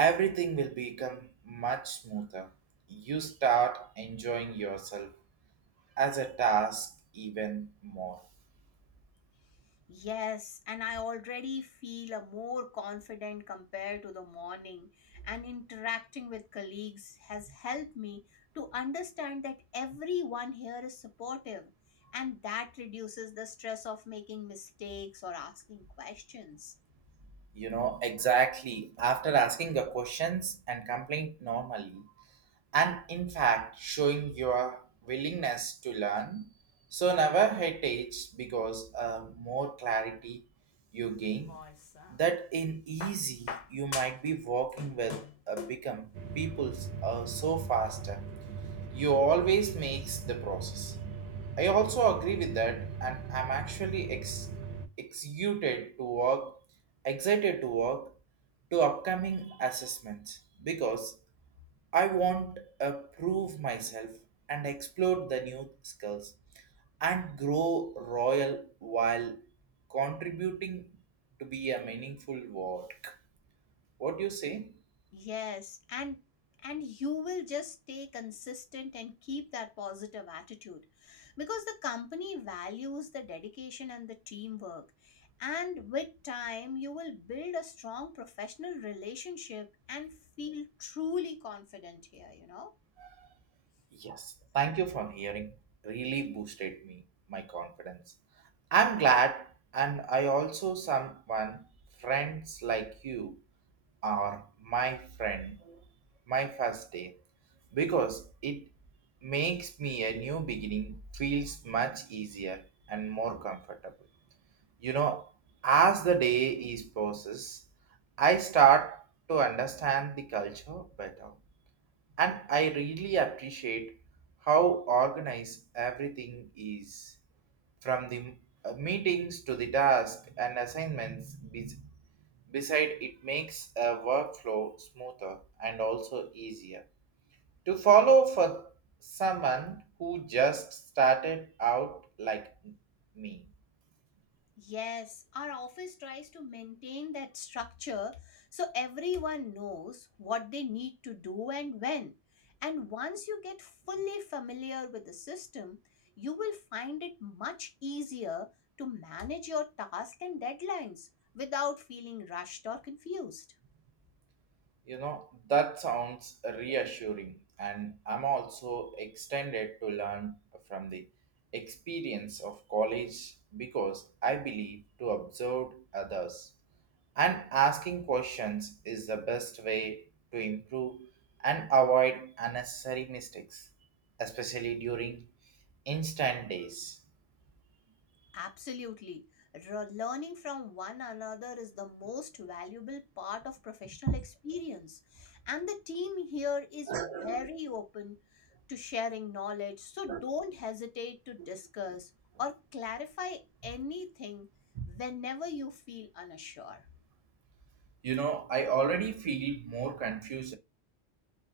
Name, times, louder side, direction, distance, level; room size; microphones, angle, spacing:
voice 1, 0.0-2.5 2.9-5.1 6.0-6.9 7.1-8.2 27.6-32.0 32.7-36.5 36.9-40.4 40.9-41.6 42.1-46.1 46.4-48.2 48.9-51.0 51.6-54.5 55.0-56.6 57.0-58.1 58.7-61.2 61.9-64.2 64.5-66.3 67.0-69.4 69.9-70.9 71.4-73.2 74.0-74.8 93.0-93.1 94.0-95.5 95.8-97.0 97.3-98.0 98.7-101.7 102.0-103.4 104.0-105.7 106.3-107.1 107.7-108.7 109.2-113.9 114.8-115.3 115.6-117.6 118.2-119.0 119.3-121.3 122.2-123.9 124.5-127.1 127.8-128.3 128.6-131.8 132.5-136.8 137.7-138.7 139.1-142.7 143.2-143.5 164.9-170.4 170.7-171.0 171.5-176.5 177.2-180.0 180.3-181.1 181.4-183.6 184.2-185.2 185.9-187.0 194.1-194.2 196.9-197.4 200.1-200.2 204.8-204.9 208.0-210.5, right 7 dB, 55° right, 0.4 m, -31 dB
voice 2, 9.9-18.2 18.5-21.7 22.1-26.7 75.1-76.2 76.6-85.1 85.4-92.7 144.6-152.1 152.6-155.8 156.2-158.5 158.8-161.1 161.3-163.4 188.3-189.2 189.5-198.2 198.7-202.1 202.4-204.5 204.9-206.8, left 6 dB, 90° left, 0.9 m, -38 dB
sound 1, 41.2-42.2 43.0-44.3 44.6-45.9 47.0-47.1, left 7 dB, 55° left, 0.5 m, -42 dB
sound 2, 46.1-54.9, right 5 dB, 80° right, 0.8 m, -39 dB
2.5 x 2.4 x 2.4 m
omnidirectional pair, 1.1 m